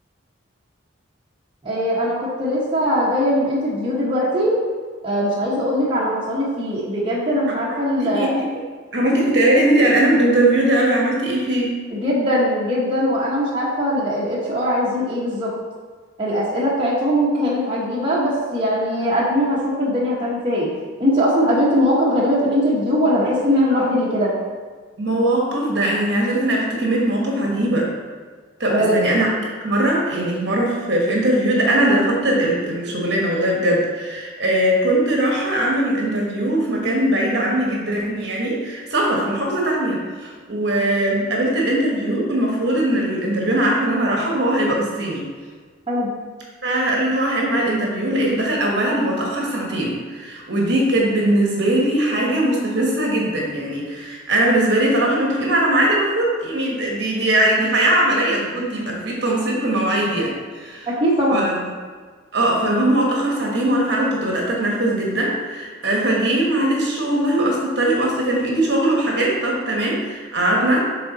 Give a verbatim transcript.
آه، انا كنت لسه جايه من انترفيو دلوقتي. آه، مش عايزه اقول لك على اللي حصل لي فيه بجد، انا مش عارفه ال- احكيلي. عملتي كنت قايله لي ان انت قلقانه من الانترفيو ده قوي، عملتي ايه فيه؟ جدا جدا، وانا مش عارفه الاتش ار عايزين ايه بالظبط. الاسئله بتاعتهم كانت عجيبه، بس يعني اديني هشوف الدنيا هتعمل فيها ايه. انتي اصلا قابلتي مواقف غريبه في الانترفيو ولا بحس ان انا لوحدي اللي كده؟ مواقف ده يعني عايزه اقول لك انا قابلت كميه مواقف عجيبه. طب بس آه، يعني انا في مره يعني في مره في, في انترفيو ده انا اللي رفضت ال- ال- الشغلانه والله بجد. آه كنت رايحه اعمل انترفيو في مكان بعيد عني جدا، يعني سفر في محافظه تانية. وقابلت الانترفيو، المفروض ان الانترفيو انا عارفه ان انا رايحه وهو هيبقى بالصيني. حلو. فاللي هو هيعمل معايا الانترفيو لقيته دخل، اولا هو اتاخر ساعتين، ودي كانت بالنسبه لي حاجه مستفزه جدا يعني. انا بالنسبه لي طالما احنا متفقين على ميعاد المفروض يعني دي دي دي, دي حياه عمليه، المفروض يبقى في تنسيق في المواعيد يعني. اكيد ف طبعا. اه فالمهم هو اتاخر ساعتين وانا فعلا كنت بدات اتنرفز جدا. آه، فجه معلش والله، واصل الطريق، واصل كان في ايدي شغل وحاجات. طب تمام، قعدنا.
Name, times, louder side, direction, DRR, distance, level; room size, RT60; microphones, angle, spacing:
voice 1, 1.6-4.6 5.0-8.4 11.9-15.5 16.2-20.7 21.0-24.3 28.7-29.0 45.9-46.1 60.9-61.5, equal, 25° right, -7 dB, 1.0 m, -20 dB
voice 2, 7.7-8.3 8.9-11.7 25.0-27.9 28.6-29.3 29.6-45.2 46.6-60.9 61.3-61.7 62.3-70.8, right 1 dB, 55° right, -2 dB, 1.2 m, -20 dB
6.7 x 3.6 x 4.0 m, 1.5 s
head